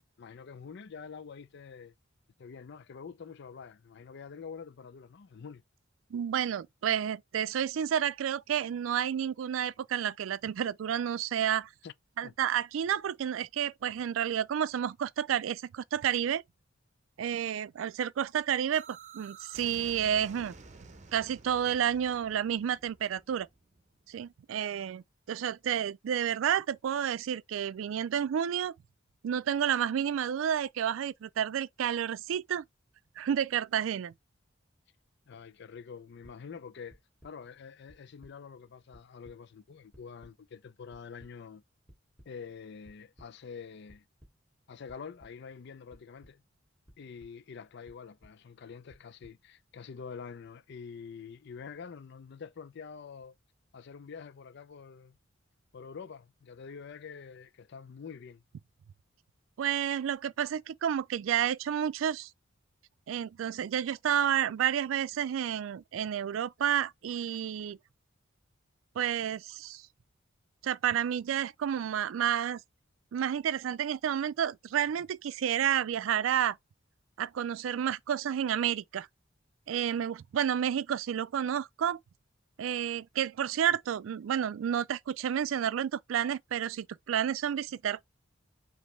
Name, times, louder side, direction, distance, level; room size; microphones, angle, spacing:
voice 1, 0.2-1.9 2.4-5.6 11.8-11.9 12.2-12.3 35.3-41.6 42.3-44.1 44.7-46.4 47.0-53.3 53.7-55.2 55.7-58.4, left 6 dB, 60° left, 0.4 m, -46 dB
voice 2, 6.1-11.7 12.2-16.4 17.2-20.5 21.1-23.5 24.1-28.7 29.2-32.6 33.2-34.1 59.6-62.3 63.1-67.8 69.0-69.9 70.6-72.6 73.1-76.6 77.2-79.1 79.7-82.0 82.6-88.0, right 9 dB, 85° right, 0.3 m, -30 dB
sound 1, 18.7-24.5, right 4 dB, 40° right, 0.7 m, -52 dB
sound 2, 36.2-36.3 36.9-37.3 37.9-38.3 38.7-39.4 39.9-40.3 40.9-41.3 41.9-42.3 42.8-43.3 43.9-44.3 44.9-45.3 45.9-46.3 46.9-47.3 47.9-48.3 48.9-49.3, equal, 5° left, 2.5 m, -56 dB
5.2 x 3.1 x 3.1 m
head